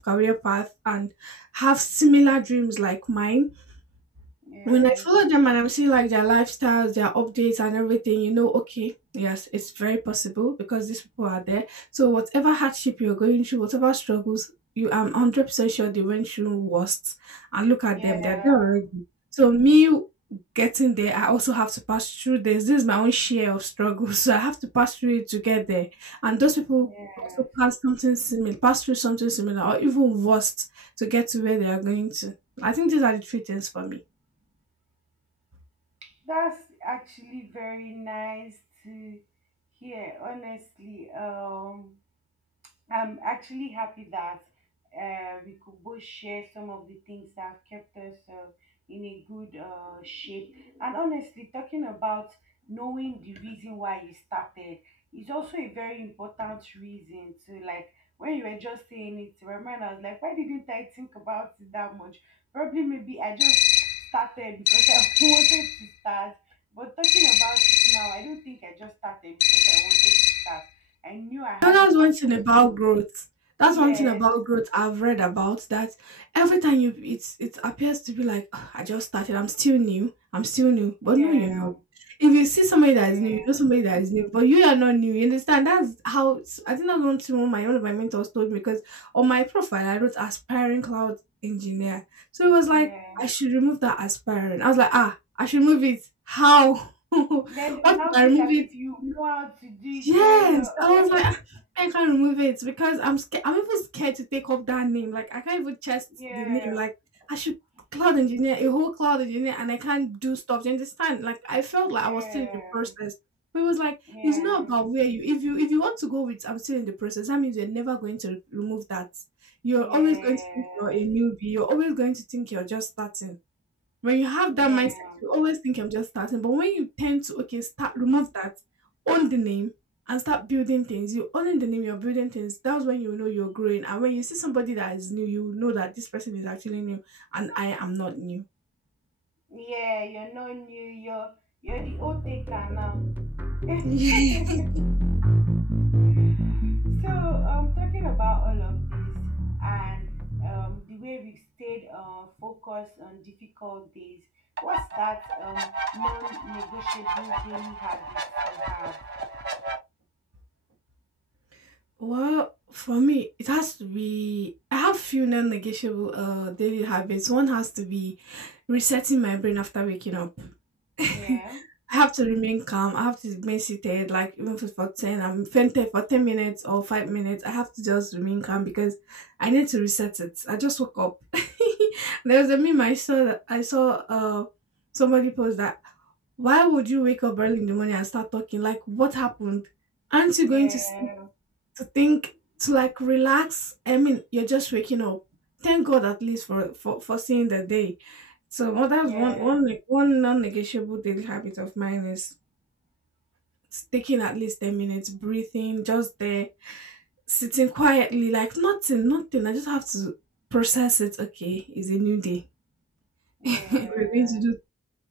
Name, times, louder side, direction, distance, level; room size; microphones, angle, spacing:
voice 1, 0.1-3.5 4.6-14.4 14.8-17.0 17.3-18.9 19.3-20.0 20.3-26.9 27.2-27.3 27.6-30.5 31.0-32.3 32.6-34.0 71.6-73.0 73.6-81.7 82.2-91.1 91.4-92.0 92.4-92.9 93.2-96.0 96.3-97.6 97.8-98.6 100.1-101.4 101.8-106.0 106.3-106.9 107.3-107.5 107.9-113.1 113.5-113.9 114.2-119.0 119.6-123.3 124.0-124.9 125.2-128.5 129.1-129.7 130.1-137.0 137.3-138.4 143.8-144.6 162.0-162.4 162.7-170.5 171.0-171.4 171.9-184.5 184.9-185.7 186.4-189.6 190.1-190.8 191.8-192.2 192.6-195.2 195.6-198.3 198.5-202.3 203.9-206.9 207.3-210.1 210.5-212.4 213.4-214.7, right 3 dB, 70° right, 1.1 m, -23 dB
voice 2, 4.4-5.1 17.9-18.9 26.8-27.5 36.0-38.6 38.8-39.2 39.8-42.0 42.9-44.4 44.9-48.5 48.9-52.3 52.7-54.8 55.1-57.9 58.2-62.2 62.5-63.6 64.1-66.4 66.7-70.2 70.4-70.7 71.0-72.7 73.6-74.3 81.0-81.8 83.0-83.6 92.7-93.2 97.4-101.6 106.2-106.9 111.8-112.9 114.1-114.8 119.7-121.1 124.5-125.2 139.5-141.4 141.6-143.1 143.7-144.7 146.1-149.2 149.6-150.1 150.4-154.2 154.6-159.0 171.1-171.6 190.4-191.3 199.0-199.6 213.4-214.4, right 1 dB, 30° right, 1.6 m, -35 dB
sound 1, 63.4-64.0 64.7-65.8 67.0-68.2 69.4-70.5, left 17 dB, 85° left, 0.4 m, -19 dB
sound 2, 141.7-150.8, right 1 dB, 10° right, 0.4 m, -25 dB
sound 3, 154.6-159.8, right 3 dB, 50° right, 0.9 m, -32 dB
3.7 x 3.4 x 2.8 m
head